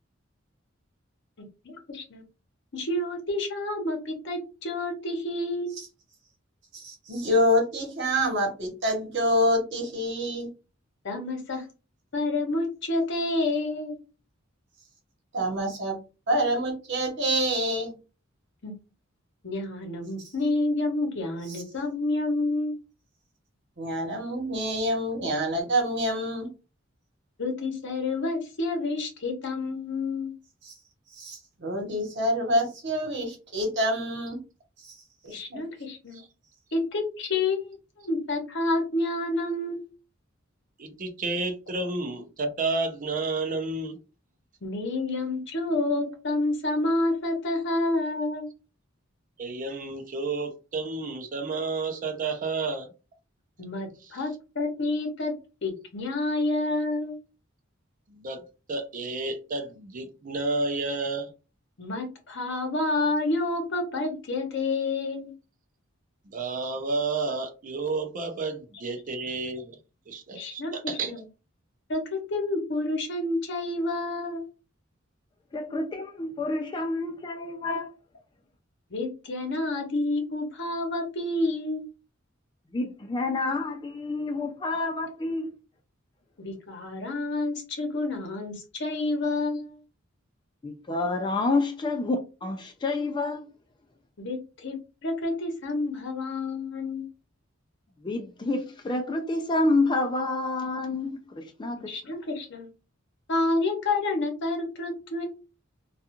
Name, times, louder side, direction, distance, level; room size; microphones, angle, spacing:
voice 1, 1.4-2.2 2.7-5.8 11.0-11.6 12.1-14.0 18.6-18.7 19.4-22.8 27.4-30.3 35.3-36.2 36.7-39.9 44.6-48.5 53.6-55.3 55.6-57.2 61.8-65.3 70.3-70.7 71.1-71.2 71.9-74.5 78.9-81.8 86.4-89.8 94.2-94.8 95.0-97.0 101.9-102.7 103.3-105.2, left 2 dB, 60° left, 0.8 m, -29 dB
voice 2, 6.7-10.5 15.3-15.9 16.3-17.9 21.5-21.6 23.8-26.5 30.7-30.8 31.2-34.4 35.2-35.6, equal, 60° right, 1.0 m, -27 dB
voice 3, 40.8-44.0 49.4-52.9 54.0-54.1 58.1-61.3 66.2-69.8 70.1-71.1, right 3 dB, 40° right, 0.5 m, -31 dB
voice 4, 75.5-77.9 82.7-85.5 90.6-93.5 98.0-102.0, left 2 dB, 20° left, 0.3 m, -28 dB
2.3 x 2.3 x 2.8 m
head